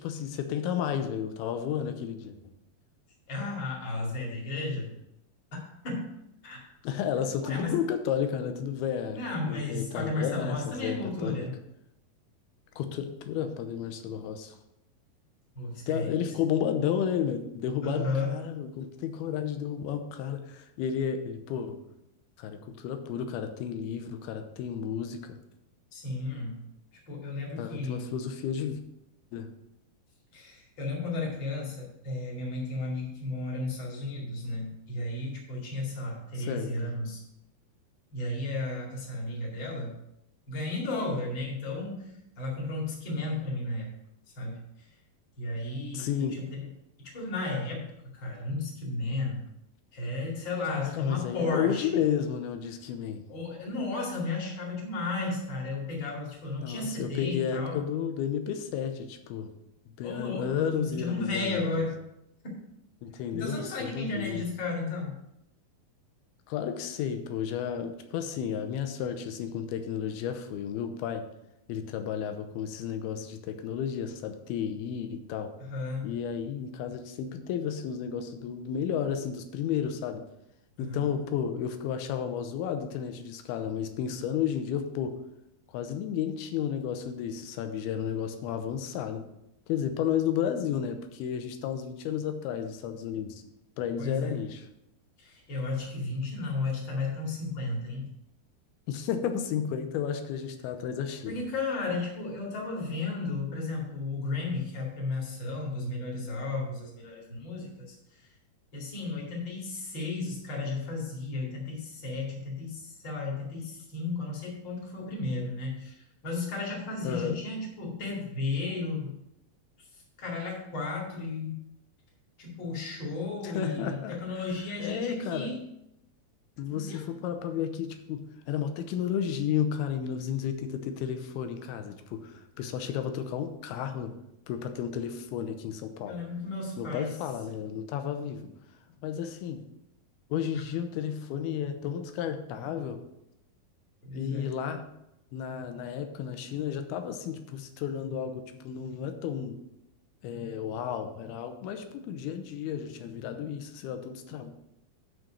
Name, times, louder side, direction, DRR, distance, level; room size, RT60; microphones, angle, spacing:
voice 1, 0.0-2.4 6.8-9.2 9.5-11.4 12.8-14.6 15.9-21.8 22.4-25.4 27.6-28.8 29.3-29.5 36.4-36.9 45.9-46.4 50.7-53.2 56.6-59.5 59.9-61.6 63.0-64.4 66.5-71.2 71.7-75.5 76.0-80.2 80.8-85.2 85.7-89.2 89.7-93.4 93.8-94.7 98.9-101.4 117.0-117.4 123.4-124.2 124.8-125.5 126.6-128.2 128.5-134.1 134.5-136.2 136.8-138.5 139.0-139.6 140.3-143.0 144.1-144.8 145.3-149.6 150.2-154.5, left 8 dB, 90° left, 7 dB, 2.6 m, -32 dB
voice 2, 3.3-4.9 5.5-6.1 6.4-6.6 7.4-7.8 9.1-11.5 15.5-16.2 17.8-18.3 25.9-26.7 27.1-28.1 30.3-37.2 38.1-40.0 40.5-43.9 44.4-44.9 45.4-46.6 47.0-49.5 49.9-51.9 53.3-57.8 60.0-61.9 63.3-65.1 75.6-76.1 80.8-81.1 94.0-94.3 95.2-98.1 101.2-108.2 108.7-116.0 116.2-119.1 119.9-121.6 122.4-125.7 126.7-127.2 136.1-137.1 144.0-144.5, left 3 dB, 35° left, -2 dB, 2.5 m, -34 dB
11.5 x 3.8 x 6.2 m, 0.84 s
omnidirectional pair, 4.5 m